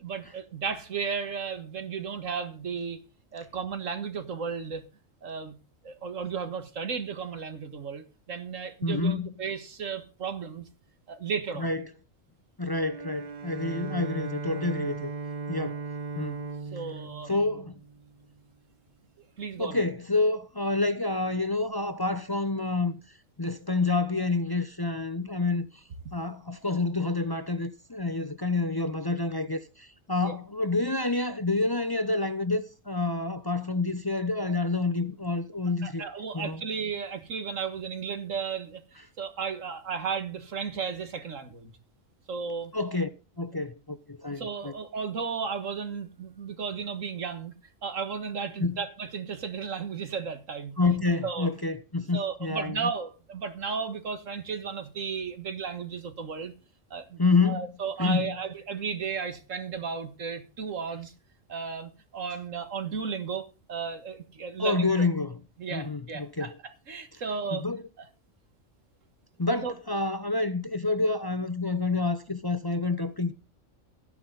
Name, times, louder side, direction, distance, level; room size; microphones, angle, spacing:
voice 1, 0.0-3.0 3.3-4.9 5.2-5.6 5.8-10.7 11.1-11.7 16.7-17.3 19.4-19.8 30.2-30.4 35.8-38.8 39.2-41.7 42.3-42.7 44.3-47.5 47.8-50.8 51.2-51.5 52.1-56.5 56.9-57.2 57.4-61.1 61.5-64.9 65.6-66.5 66.9-67.6 69.5-69.7, right 6 dB, 75° right, 1.9 m, -34 dB
voice 2, 8.8-9.3 11.6-11.8 12.6-15.1 15.5-15.8 16.1-16.4 17.3-17.7 19.6-23.0 23.4-25.8 26.1-36.0 36.3-36.6 42.7-43.1 43.4-44.7 48.6-48.8 50.8-52.9 57.2-57.7 58.0-58.4 64.6-65.4 65.7-66.6 67.1-67.2 67.5-67.8 69.4-73.3, left 3 dB, 25° left, 0.6 m, -28 dB
Bowed string instrument, 12.8-18.3, right 4 dB, 45° right, 0.5 m, -37 dB
13.5 x 10.5 x 4.0 m
omnidirectional pair, 1.4 m